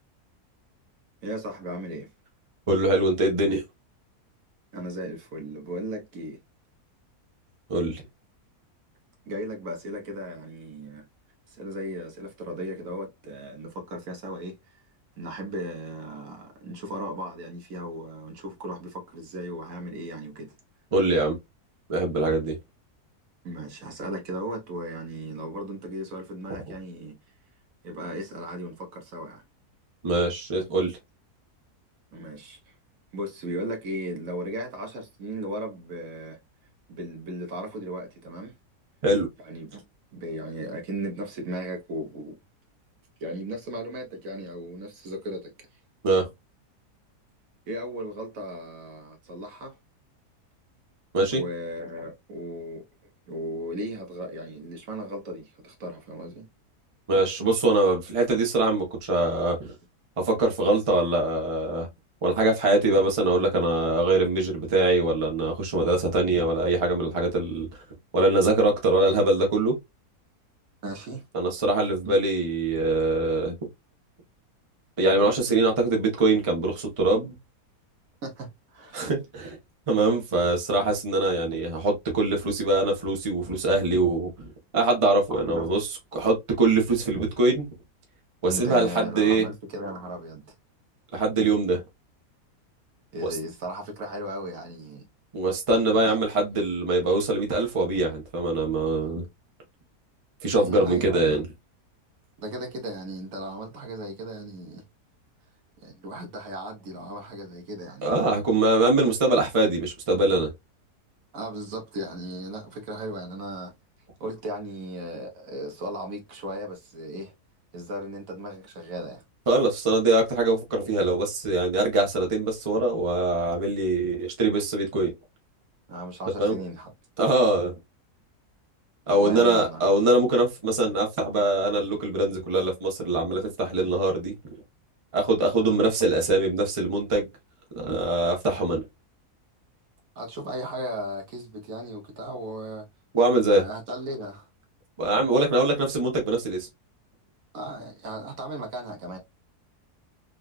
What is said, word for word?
ايه يا صاحبي عامل ايه؟ كله حلو، انت ايه الدنيا؟ انا زي الفل. بقول لك ايه، قول لي. جاي لك باسئله كده يعني، اسئله زي اسئله افتراضيه كده اهوت آه، نفكر فيها سوا. ايه نحب آه، نشوف اراء بعض يعني فيها، ونشوف كل واحد بيفكر ازاي وهيعمل ايه يعني وكده. قول لي يا عم، بحب الحاجات دي. ماشي، هسألك كده اهوت، ويعني لو برضه انت جاي سؤال في دماغك يعني يبقى اسأل عادي ونفكر سوا يعني. ماشي، قول لي. ماشي. بص، بيقول لك ايه، لو رجعت عشر سنين لورا ب... بال... باللي تعرفه دلوقتي، تمام؟ حلو. يعني ب... يعني اكن بنفس دماغك و... يعني بنفس معلوماتك يعني، او نفس ذاكرتك. اه. ايه اول غلطة هتصلحها؟ ماشي. و... و... وليه هتغ... يعني ليش معنى الغلطة دي هتختارها؟ فاهم قصدي؟ ماشي، بص انا في الحته دي الصراحه ما كنتش ه- هفكر في غلطه ولا ولا حاجه في حياتي بقى، مثلا اقول لك انا اغير الميجر بتاعي، ولا ان اخش مدرسه تانية، ولا اي حاجه من الحاجات ال... ولا ان اذاكر اكتر، ولا الهبل ده كله. ماشي. انا الصراحه اللي في بالي آه، يعني من عشر سنين اعتقد البيتكوين كان برخص التراب. تمام، فالصراحة حاسس إن أنا يعني هحط كل فلوسي بقى، أنا فلوسي وفلوس أهلي وأي حد أعرفه، يعني أنا بص أحط كل فلوسي في البيتكوين انت وأسيبها لحد لو إيه، عملت كده يا نهار ابيض. لحد اليوم ده. وأست... الصراحة فكرة حلوة أوي يعني. واستنى بقى يا عم لحد ال- ما يبقى يوصل مية ألف وأبيع، أنت فاهم، أنا ما فيش أفجر من كده ايوه، يعني. ده كده كده يعني، انت لو عملت حاجة زي كده يعني، يعني الواحد ده هيعدي لو عمل حاجة زي كده يعني. آه، هكون مأمن مستقبل أحفادي مش مستقبلي أنا. اه بالظبط يعني، لا فكرة حلوة يعني. انا قلت يعني آه، آه، سؤال عميق شوية، بس ايه، الظاهر ان انت دماغك شغالة يعني. خلاص، السنة دي أكتر حاجة بفكر فيها، لو بس يعني أرجع سنتين بس ورا وأعمل لي اشتري بس بيتكوين. اه مش أنت عشر فاهم؟ سنين حتى. آه. او ان لا انا انا او ان انا ممكن أف مثلا افتح بقى انا اللوكال براندز كلها اللي في مصر اللي عماله تفتح ليل نهار دي، اخد اخدهم بنفس الاسامي بنفس المنتج، آه، افتحهم انا هتشوف اي حاجة كسبت يعني وبتاع و- واعمل زيها. وهتقلدها. واعمل بقول لك انا اقول لك نفس المنتج بنفس الاسم. آه، يعني هتعمل مكانها كمان.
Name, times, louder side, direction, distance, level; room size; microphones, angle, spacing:
voice 1, 1.2-2.1 4.7-6.4 9.3-11.1 11.5-14.8 15.2-20.5 23.4-27.2 27.8-29.4 32.1-32.7 33.1-36.4 36.9-38.5 39.4-39.8 40.1-42.4 43.2-45.5 47.7-49.8 51.3-52.8 53.3-56.5 70.8-71.2 78.2-79.1 85.3-85.7 88.5-90.4 93.1-95.0 96.0-96.2 100.6-101.4 102.4-104.8 105.8-108.2 111.3-113.7 114.2-117.3 117.7-119.2 125.9-126.9 129.1-129.9 135.5-135.8 140.2-142.9 143.5-144.5 147.5-149.2, right 1 dB, 60° right, 1.2 m, -36 dB
voice 2, 2.7-3.6 7.7-8.0 20.9-21.4 21.9-22.6 30.0-31.0 39.0-39.3 46.0-46.3 51.1-51.4 57.1-59.7 60.2-61.9 62.2-67.7 68.1-69.8 71.3-73.5 75.0-77.3 78.9-79.6 79.9-85.8 86.1-87.7 88.4-89.5 91.1-91.8 93.2-93.4 95.3-99.3 100.4-101.4 108.0-110.5 119.5-125.1 126.4-126.6 127.2-127.7 129.1-134.3 135.1-137.3 137.7-138.8 143.1-143.6 145.0-146.7, right 2 dB, 30° right, 0.7 m, -23 dB
3.7 x 2.3 x 2.3 m
omnidirectional pair, 1.7 m